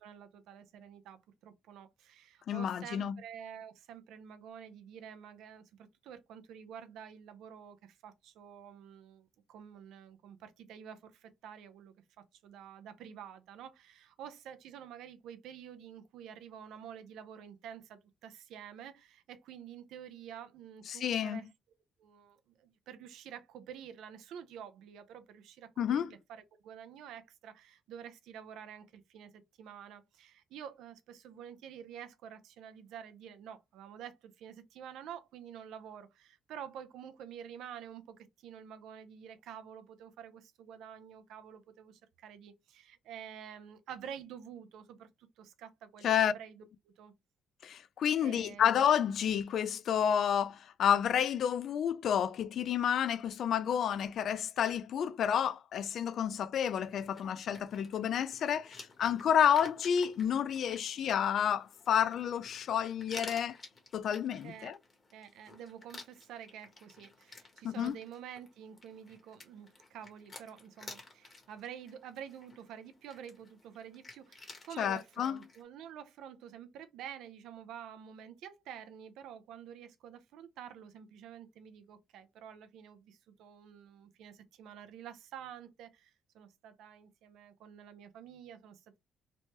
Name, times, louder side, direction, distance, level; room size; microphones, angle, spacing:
voice 1, 0.0-12.0 12.3-21.5 22.0-47.1 48.2-48.8 64.4-64.7 65.1-89.0, right 9 dB, 85° right, 0.5 m, -49 dB
voice 2, 2.5-3.1 20.9-21.4 25.8-26.1 46.0-46.3 47.6-63.6 63.9-64.8 67.6-68.0 74.8-75.4, left 9 dB, 65° left, 0.3 m, -30 dB
sound 1, 56.8-75.6, left 3 dB, 30° left, 1.1 m, -53 dB
3.0 x 2.1 x 2.9 m
cardioid pair, 90°, 0 cm